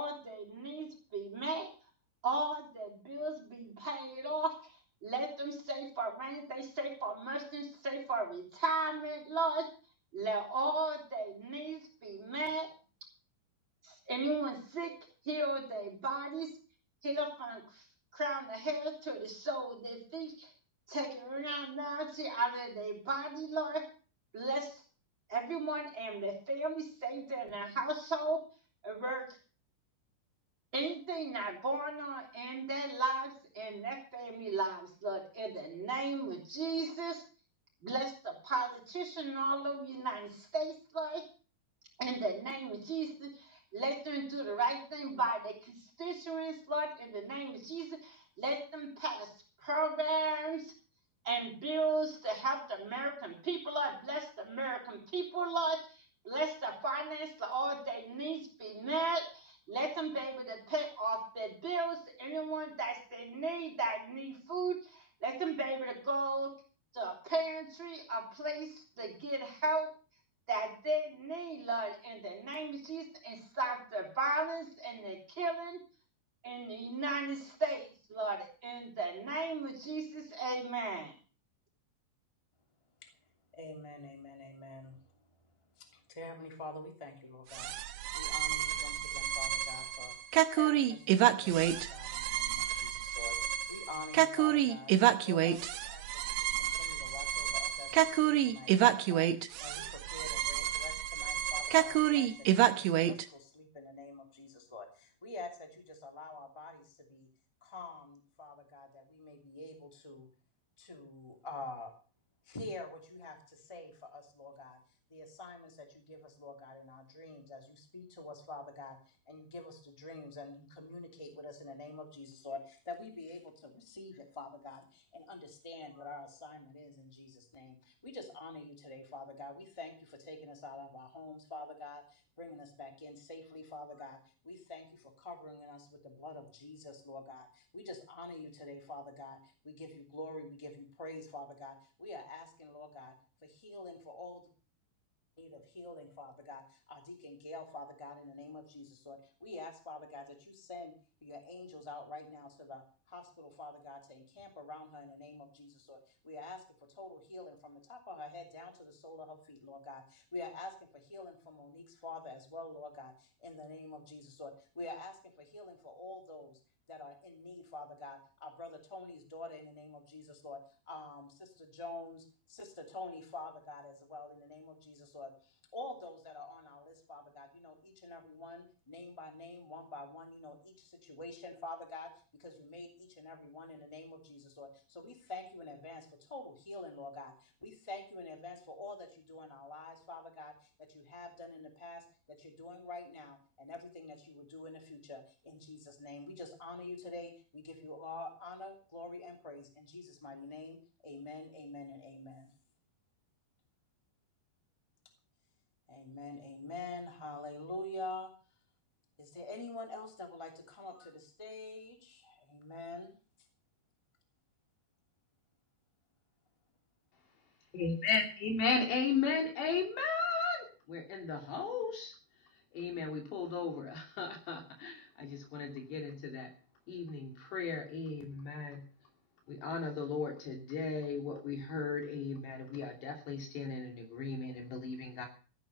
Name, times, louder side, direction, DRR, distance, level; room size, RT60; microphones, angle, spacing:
voice 1, 0.0-1.7 2.2-4.7 5.0-9.7 10.1-12.7 13.8-14.9 15.2-16.5 17.0-17.9 18.1-20.5 20.9-23.8 24.3-24.8 25.3-28.4 28.8-29.3 30.7-37.2 37.8-41.2 42.0-49.3 49.6-50.7 51.2-66.5 66.9-69.9 70.5-75.8 76.4-81.1, right 2 dB, 30° right, -1 dB, 3.8 m, -36 dB
voice 2, 83.5-85.1 85.8-87.8 88.1-90.2 90.5-94.9 95.2-107.3 107.6-110.3 110.8-111.9 112.4-114.8 115.1-134.2 134.4-143.1 143.4-144.5 145.4-150.9 151.2-156.6 156.9-166.6 166.9-170.6 170.9-182.1 182.4-192.1 192.4-200.8 201.0-202.5 205.9-208.3 209.2-213.1, left 2 dB, 10° left, 4 dB, 2.0 m, -47 dB
sound 1, 87.5-103.2, right 12 dB, 90° right, 3.2 m, -29 dB
voice 3, 217.7-222.2 222.7-226.5 226.9-228.8 229.5-235.3, left 5 dB, 85° left, 4 dB, 5.0 m, -36 dB
16.0 x 9.4 x 6.8 m, 0.38 s
omnidirectional pair, 4.8 m